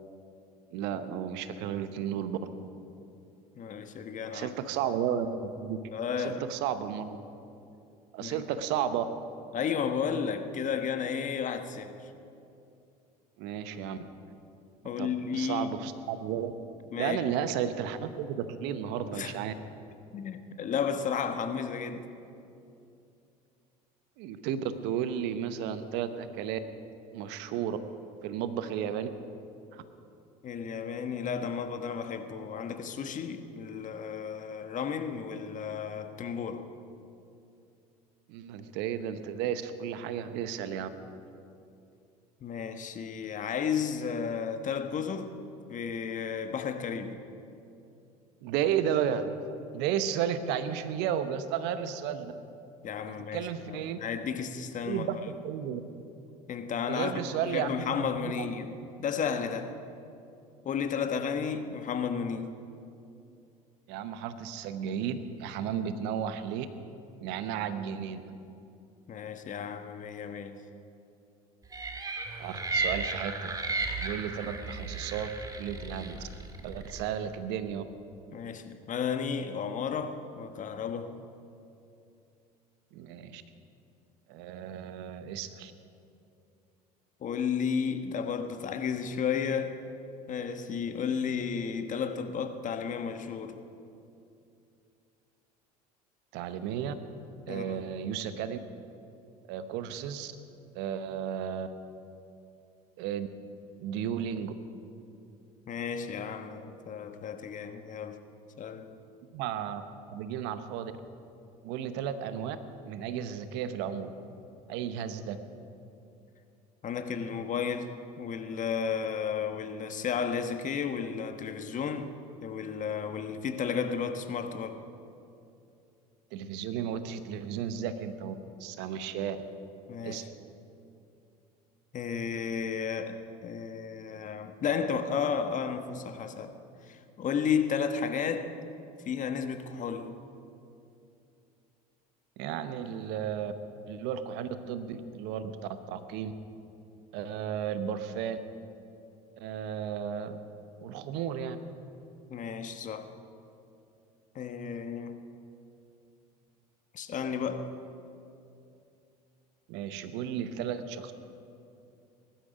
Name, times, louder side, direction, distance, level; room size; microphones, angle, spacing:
voice 1, 0.7-2.4 4.3-5.8 6.1-7.2 8.1-9.0 13.4-14.1 15.0-16.5 17.0-19.5 24.2-26.6 27.1-27.8 28.2-29.1 29.7-29.8 38.3-40.9 48.4-49.3 49.7-52.3 53.1-54.0 54.8-55.2 55.4-55.8 56.9-58.5 63.9-66.7 67.2-68.2 72.4-73.5 74.0-75.3 75.6-76.3 76.6-77.8 82.9-83.4 84.3-85.7 96.3-96.9 97.5-98.6 99.5-100.3 100.7-101.7 103.0-103.3 103.8-104.5 109.3-109.8 110.1-110.9 111.6-112.6 112.8-114.1 114.7-115.4 126.3-128.3 128.6-129.4 130.0-130.2 142.4-143.5 143.9-145.4 145.9-146.3 147.1-148.4 149.4-150.4 150.8-151.6 159.7-161.1, right 9 dB, 60° right, 1.0 m, -33 dB
voice 2, 3.6-4.5 5.9-6.4 8.2-8.3 9.5-12.1 14.8-15.7 16.9-17.2 19.1-19.3 20.1-22.1 30.4-36.7 42.4-45.3 45.7-47.2 52.8-55.1 56.5-59.8 60.6-62.6 69.1-70.6 78.3-81.2 87.2-89.8 90.3-93.6 97.5-97.8 105.7-108.2 108.6-108.9 116.8-122.1 122.4-124.8 129.9-130.3 131.9-136.5 136.8-138.5 139.0-140.2 152.3-153.1 154.3-155.2 156.9-157.8, left 6 dB, 40° left, 1.2 m, -33 dB
sound 1, 71.7-77.1, right 3 dB, 20° right, 1.9 m, -35 dB
20.0 x 12.0 x 5.1 m
hypercardioid pair, 70°, 20 cm